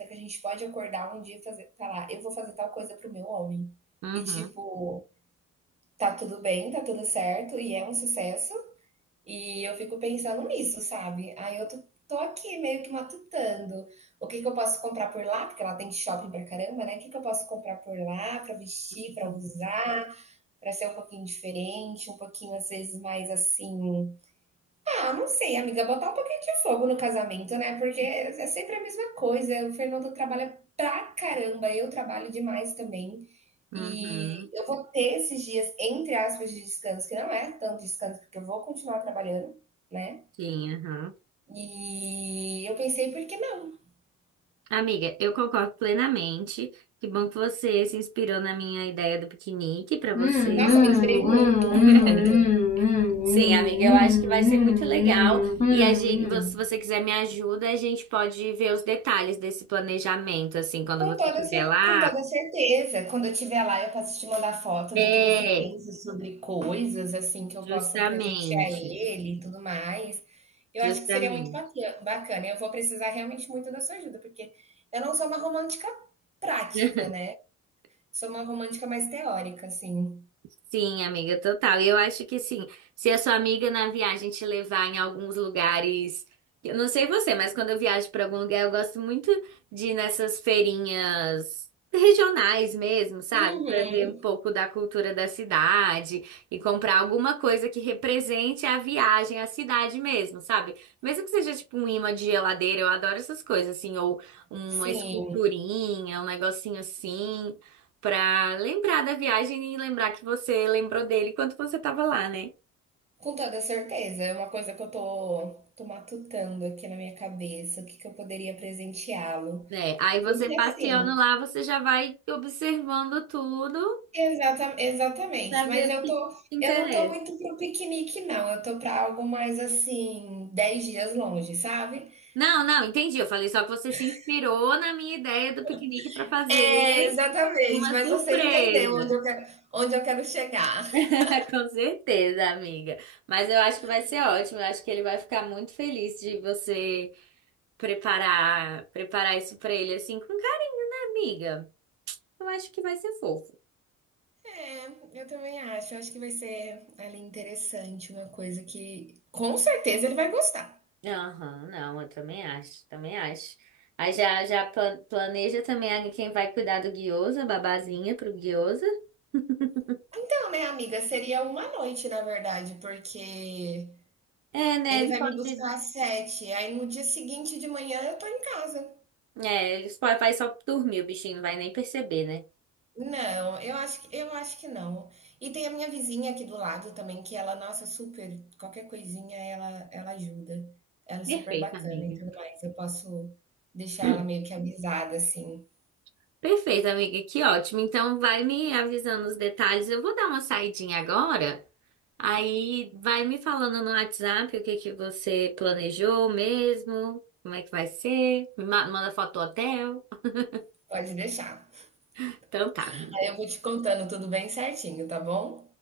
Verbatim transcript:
que a gente pode acordar um dia e fazer, falar, eu vou fazer tal coisa pro meu homem. Uhum. E, tipo, tá tudo bem, tá tudo certo, e é um sucesso. E eu fico pensando nisso, sabe? Aí eu tô, tô aqui meio que matutando. O que que eu posso comprar por lá? Porque ela tem shopping pra caramba, né? O que que eu posso comprar por lá pra vestir, pra usar, pra ser um pouquinho diferente, um pouquinho, às vezes, mais assim... Ah, não sei, amiga, botar um pouquinho de fogo no casamento, né? Porque é sempre a mesma coisa. O Fernando trabalha pra caramba, eu trabalho demais também. E uhum. eu vou ter esses dias, entre aspas, de descanso, que não é tanto descanso, porque eu vou continuar trabalhando, né? Sim, aham. Uhum. E eu pensei, por que não? Amiga, eu concordo plenamente. Que bom que você se inspirou na minha ideia do piquenique pra você. Hum, nossa, me inspirei muito. Hum, Sim, amiga, eu acho que vai ser muito legal. Hum, e a gente, se você quiser me ajuda, a gente pode ver os detalhes desse planejamento, assim, quando com você estiver lá. Com toda certeza. Quando eu estiver lá, eu posso te mandar foto é. do que você pensa sobre coisas, assim, que eu posso presentear ele e tudo mais. Eu Justamente. acho que seria muito bacana. Eu vou precisar realmente muito da sua ajuda, porque eu não sou uma romântica prática, né? Sou uma romântica mais teórica, assim. Sim, amiga, total. E eu acho que, assim, se a sua amiga na viagem te levar em alguns lugares... Eu não sei você, mas quando eu viajo para algum lugar, eu gosto muito de ir nessas feirinhas regionais mesmo, sabe? Uhum. Para ver um pouco da cultura da cidade e comprar alguma coisa que represente a viagem, a cidade mesmo, sabe? Mesmo que seja tipo um imã de geladeira, eu adoro essas coisas, assim, ou uma Sim. esculturinha, um negocinho assim, pra lembrar da viagem e lembrar que você lembrou dele enquanto você tava lá, né? Com toda certeza, é uma coisa que eu tô, tô matutando aqui na minha cabeça, o que que eu poderia presenteá-lo. É, aí você Porque, passeando assim, lá, você já vai observando tudo. Exata, exatamente, pra mas ver eu, tô, eu não tô muito pro piquenique, não. Eu tô pra algo mais, assim, dez dias longe, sabe? Não, não, entendi. Eu falei só que você se inspirou na minha ideia do piquenique pra fazer. É, exatamente, mas surpresa. Você entendeu onde eu quero, onde eu quero chegar. Com certeza, amiga. Mas eu acho que vai ser ótimo. Eu acho que ele vai ficar muito feliz de você preparar, preparar isso pra ele, assim, com carinho, né, amiga? Eu acho que vai ser fofo. É, eu também acho. Eu acho que vai ser ali interessante, uma coisa que com certeza ele vai gostar. Aham, não, eu também acho, também acho. Aí já, já pla- planeja também quem vai cuidar do guiosa, babazinha pro guiosa. Então, né, amiga, seria uma noite, na verdade, porque É, né, ele eles vai me podem... buscar às sete, aí no dia seguinte de manhã eu tô em casa. É, eles podem vai só dormir, o bichinho não vai nem perceber, né? Não, eu acho, que- eu acho que não. E tem a minha vizinha aqui do lado também, que ela, nossa, super, qualquer coisinha ela, ela ajuda. Ela é super Perfeito, bacana e amiga. tudo mais. Eu posso deixar ela meio que avisada, assim. Perfeito, amiga, que ótimo. Então vai me avisando os detalhes. Eu vou dar uma saidinha agora. Aí vai me falando no WhatsApp o que que você planejou mesmo, como é que vai ser. Me ma- manda foto do hotel. Pode deixar. Então tá. Aí eu vou te contando tudo bem certinho, tá bom?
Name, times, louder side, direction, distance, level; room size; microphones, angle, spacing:
voice 1, 0.0-3.8 4.1-5.0 6.0-8.7 9.3-11.8 12.1-20.3 20.6-24.2 24.9-33.3 33.7-39.6 39.9-40.2 41.5-43.7 50.5-52.5 61.0-70.4 70.7-74.5 74.9-76.1 76.4-77.3 78.1-80.3 93.3-94.2 104.7-105.4 113.2-119.9 120.3-121.1 124.1-132.3 133.9-134.3 135.6-141.5 154.4-160.8 170.1-174.0 174.9-179.0 183.0-190.8 191.1-193.4 193.7-195.6 210.9-211.9 212.8-215.7, right 4 dB, 25° right, 0.4 m, -31 dB
voice 2, 4.0-4.5 19.2-19.5 33.7-34.5 40.4-41.1 44.7-46.7 47.0-51.3 51.7-52.3 53.3-61.2 61.5-62.1 65.0-65.7 67.7-68.6 70.8-71.5 76.7-77.1 80.7-86.2 86.6-91.5 91.9-107.6 108.0-112.5 119.7-124.0 125.5-126.1 126.5-127.1 132.4-137.1 137.7-139.0 140.9-147.1 147.8-151.7 152.1-153.4 161.0-163.5 164.0-169.0 169.3-170.0 174.5-175.6 179.4-182.4 191.3-192.2 194.0-194.2 196.4-201.6 202.2-207.2 207.4-210.6 212.2-213.1, right 9 dB, 80° right, 0.5 m, -27 dB
sound 1, 50.1-56.6, left 5 dB, 25° left, 0.9 m, -21 dB
2.7 x 2.1 x 2.3 m
cardioid pair, 90°, 30 cm